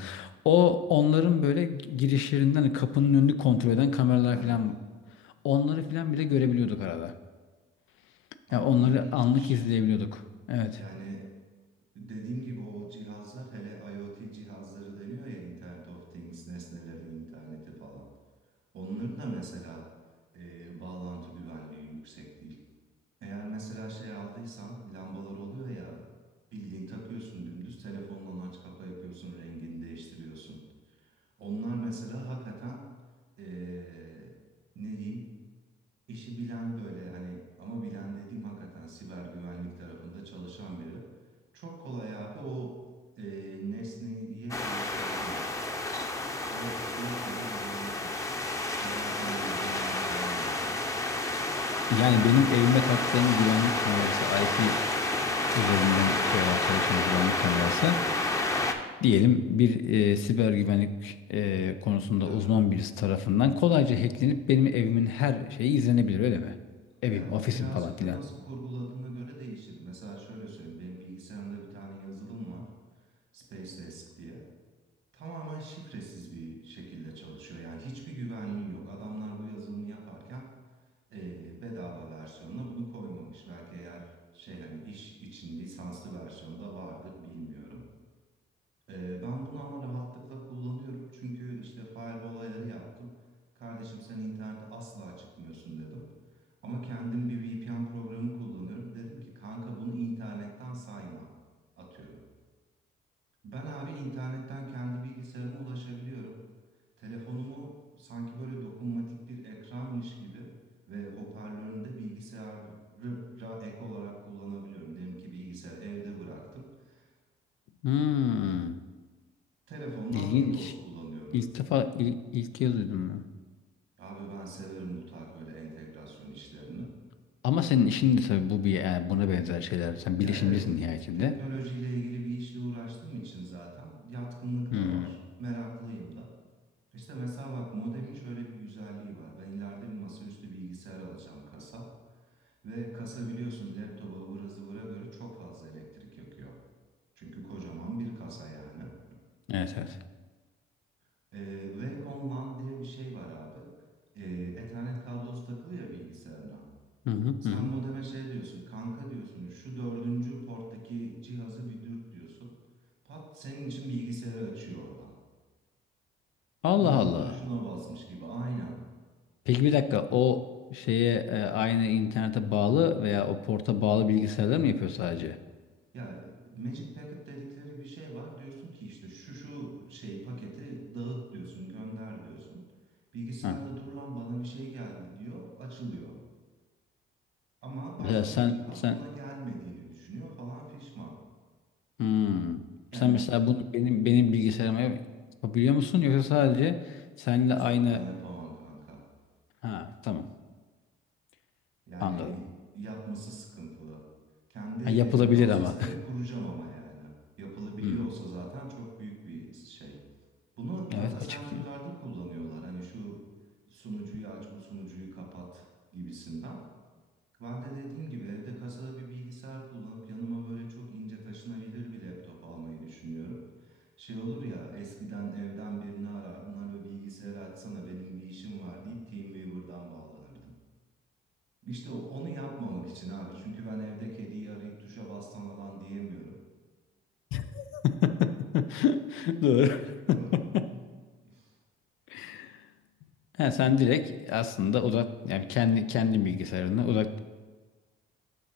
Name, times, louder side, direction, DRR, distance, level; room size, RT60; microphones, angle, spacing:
voice 1, 0.0-4.7 5.4-7.1 8.5-10.2 10.5-10.8 51.9-54.8 55.5-58.7 59.0-66.5 67.0-68.2 117.8-118.8 120.1-120.7 121.3-123.2 127.4-131.3 134.7-135.1 149.5-150.0 157.1-157.7 166.6-167.3 169.5-175.4 183.4-183.6 188.0-189.0 192.0-192.6 193.0-195.0 195.4-198.0 199.6-200.3 202.0-202.3 204.9-205.7 207.8-208.1 210.9-211.1 211.5-211.6 237.3-240.6 242.1-242.6 243.4-247.2, left 9 dB, 90° left, 12 dB, 0.4 m, -26 dB
voice 2, 8.5-9.6 10.8-11.3 11.9-18.1 18.7-19.9 20.3-22.6 23.2-26.1 26.5-30.6 31.0-32.9 33.4-34.3 34.8-35.4 36.1-41.1 41.5-42.9 43.2-45.5 46.5-48.4 48.7-50.9 62.2-62.5 67.1-72.7 73.3-74.5 75.1-80.5 81.1-87.8 88.9-93.2 93.6-96.1 96.6-101.3 101.8-102.2 103.4-106.4 107.0-110.6 110.9-117.1 119.7-121.4 124.0-126.9 130.2-136.3 136.9-141.9 142.4-146.6 147.2-149.0 151.3-153.7 154.1-156.7 157.4-162.6 163.1-165.1 166.8-168.8 175.9-182.6 183.1-186.2 187.6-191.1 192.9-193.3 197.5-199.0 201.9-202.4 202.7-204.0 204.5-210.0 210.6-213.2 213.7-215.7 215.9-216.6 217.4-230.5 231.6-236.4 240.1-240.4 240.7-240.8 241.2-241.6, right 2 dB, 75° right, 1 dB, 1.7 m, -40 dB
sound 1, 44.5-58.7, left 2 dB, 15° left, 0.7 m, -30 dB
6.6 x 4.0 x 5.8 m, 1.4 s
cardioid pair, 90°, 20 cm